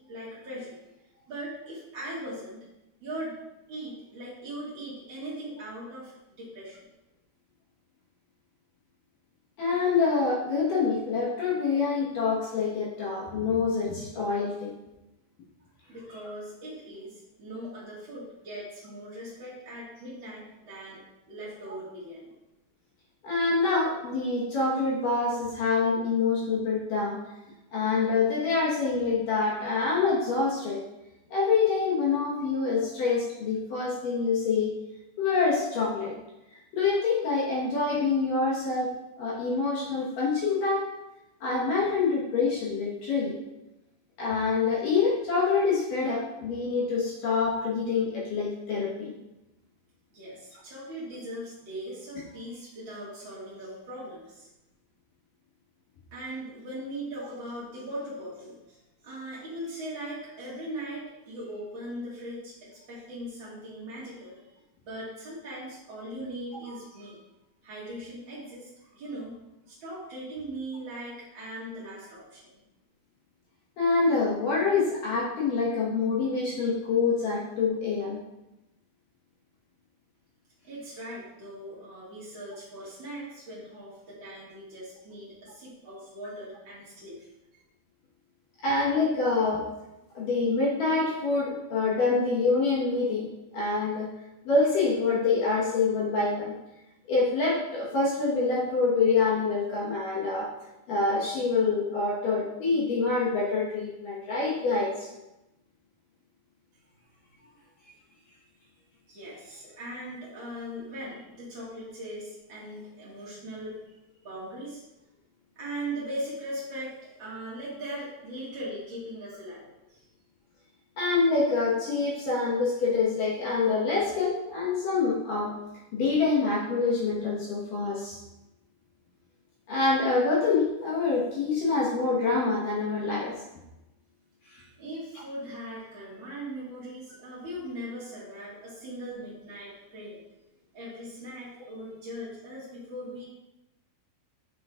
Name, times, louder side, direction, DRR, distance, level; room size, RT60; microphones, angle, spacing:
voice 1, 0.1-0.8 1.1-2.6 3.0-3.4 3.7-6.8 15.9-21.0 21.3-22.3 50.1-54.5 56.1-64.5 64.8-67.2 67.6-69.4 69.7-72.4 80.6-87.6 107.4-107.6 109.1-114.8 115.5-120.0 134.8-140.2 140.7-143.2, right 1 dB, 65° right, -8 dB, 1.2 m, -40 dB
voice 2, 9.6-14.7 23.2-27.2 27.7-30.8 31.3-34.7 35.2-36.2 36.7-40.9 41.4-43.4 44.2-49.1 66.6-66.8 73.8-78.2 88.6-89.7 90.1-94.1 94.5-96.5 97.1-100.5 100.9-105.1 121.0-125.5 125.9-128.2 129.7-133.4 134.5-134.6, left 4 dB, 65° left, -5 dB, 2.2 m, -26 dB
9.8 x 6.3 x 2.4 m, 0.95 s
omnidirectional pair, 5.4 m